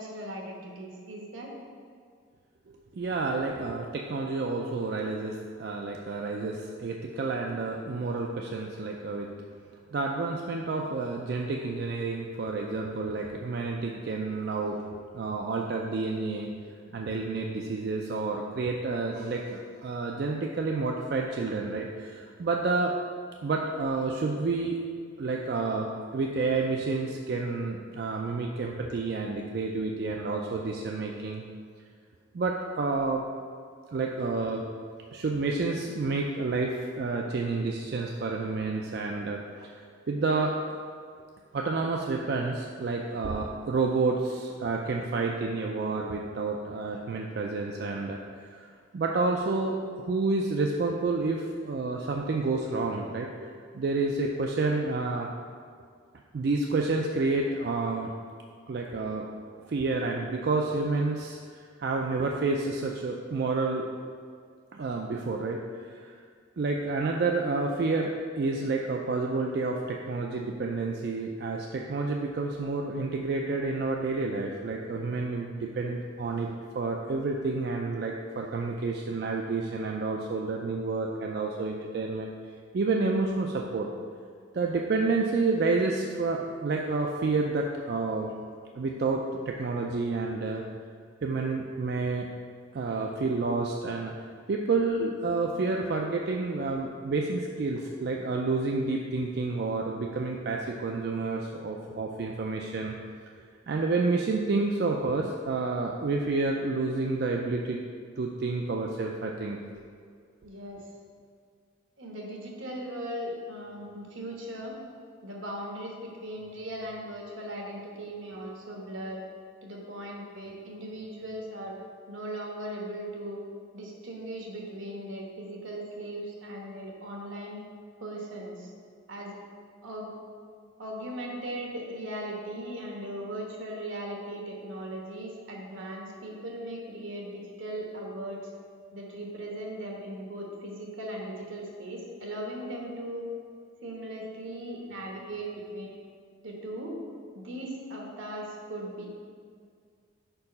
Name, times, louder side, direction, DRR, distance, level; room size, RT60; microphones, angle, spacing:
voice 1, 0.0-1.5 97.8-97.9 110.4-110.8 112.0-114.8 115.2-119.2 119.6-121.8 122.1-123.4 123.7-127.6 128.0-128.7 129.1-129.4 129.8-130.1 130.8-138.5 138.9-143.2 143.8-145.5 145.7-146.0 146.4-147.0 147.3-149.1, right 1 dB, 80° right, -1 dB, 1.2 m, -38 dB
voice 2, 2.7-9.3 9.9-14.8 15.1-22.9 23.4-24.8 25.2-25.9 26.1-31.4 32.3-33.2 33.9-34.7 35.1-40.6 41.5-48.7 48.9-55.3 56.3-58.1 58.7-59.3 59.6-63.9 64.7-66.2 66.6-76.5 76.7-82.3 82.7-83.9 84.5-88.3 88.8-90.6 91.2-92.3 92.7-94.1 94.5-103.0 103.7-107.8 108.2-109.8, right 3 dB, 55° right, 0 dB, 0.3 m, -29 dB
4.7 x 4.5 x 5.3 m, 2.1 s
head